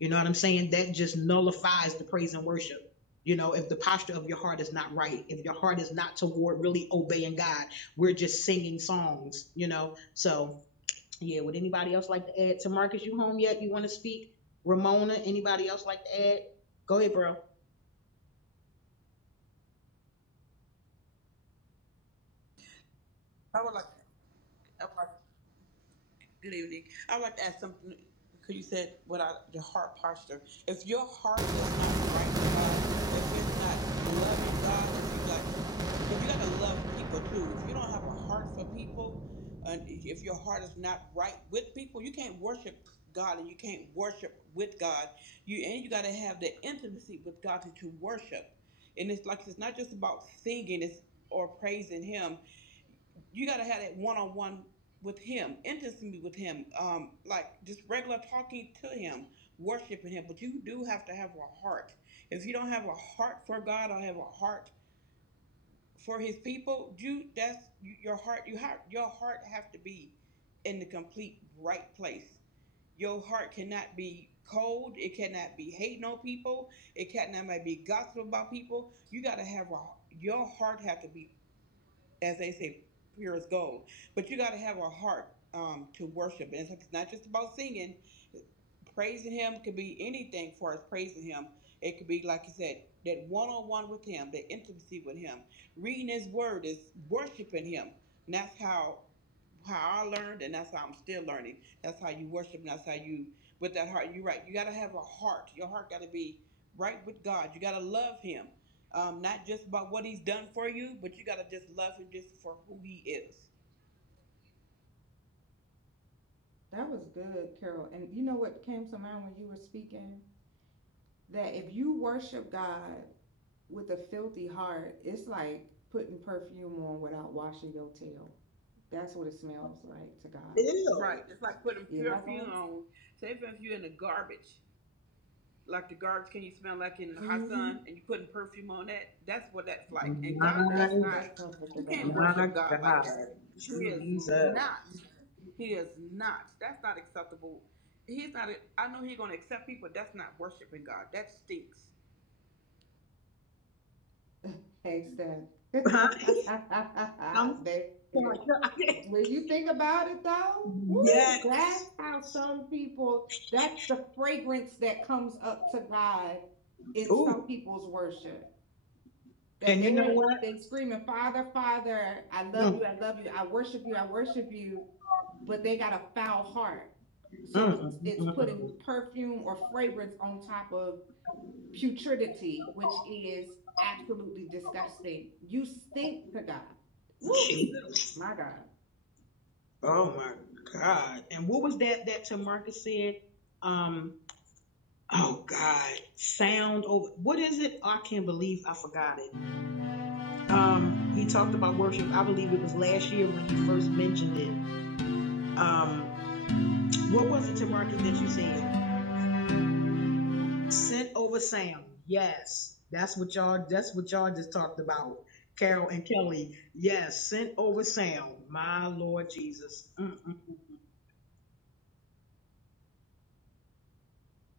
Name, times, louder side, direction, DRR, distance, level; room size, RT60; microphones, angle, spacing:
voice 1, 0.0-2.8 3.3-10.5 11.2-14.2 14.6-16.4 16.9-17.3 130.5-131.2 140.0-141.1 142.0-142.5 142.8-143.3 143.7-144.6 145.4-145.5 155.1-155.2 155.8-156.4 157.3-157.5 158.1-159.0 160.6-161.4 162.3-162.4 163.6-163.9 165.6-165.7 167.1-167.3 169.7-170.4 172.5-172.8 175.0-175.5 177.3-178.3 178.6-178.7 179.6-179.7 181.3-181.8 182.8-183.0 183.7-183.9 184.7-184.9 186.0-186.1 187.2-188.2 189.8-193.1 193.6-194.1 195.1-199.3 200.5-204.5 205.6-206.1 206.9-208.6 210.7-215.2 215.6-220.1, left 3 dB, 55° left, 10 dB, 1.0 m, -29 dB
voice 2, 26.4-28.0 28.4-35.4 36.1-39.1 39.6-42.7 43.1-48.4 49.0-51.0 51.3-52.8 53.3-54.6 55.0-64.6 66.0-70.1 70.6-72.3 73.0-78.8 79.1-81.3 82.2-82.7 83.2-85.2 85.5-88.4 89.0-91.5 91.8-92.8 93.0-97.9 98.3-99.0 99.6-103.3 103.6-106.3 106.7-108.5 108.9-113.3 131.0-134.5 135.7-141.3 141.9-143.2 143.6-145.3 145.6-147.6 148.1-151.6, right 3 dB, 45° right, 11 dB, 0.9 m, -37 dB
sound 1, 31.4-41.4 41.7-41.8, right 1 dB, 20° right, 0.9 m, -34 dB
voice 3, 116.7-120.2 121.3-123.1 123.7-125.6 125.9-128.3 128.9-130.6 131.9-132.5 137.2-137.7 140.7-142.2 154.4-154.6 154.8-155.4 155.7-157.8 158.1-158.3 159.0-163.2 163.5-166.4 166.9-168.4 169.6-174.8 175.5-176.9 177.5-177.8 178.0-181.0 181.7-183.5 183.8-186.7 187.2-187.5 188.2-188.7, right 2 dB, 70° right, 6 dB, 1.9 m, -34 dB
sound 2, 199.3-210.9, left 1 dB, 75° left, 1.6 m, -31 dB
14.0 x 6.2 x 4.6 m, 0.43 s
head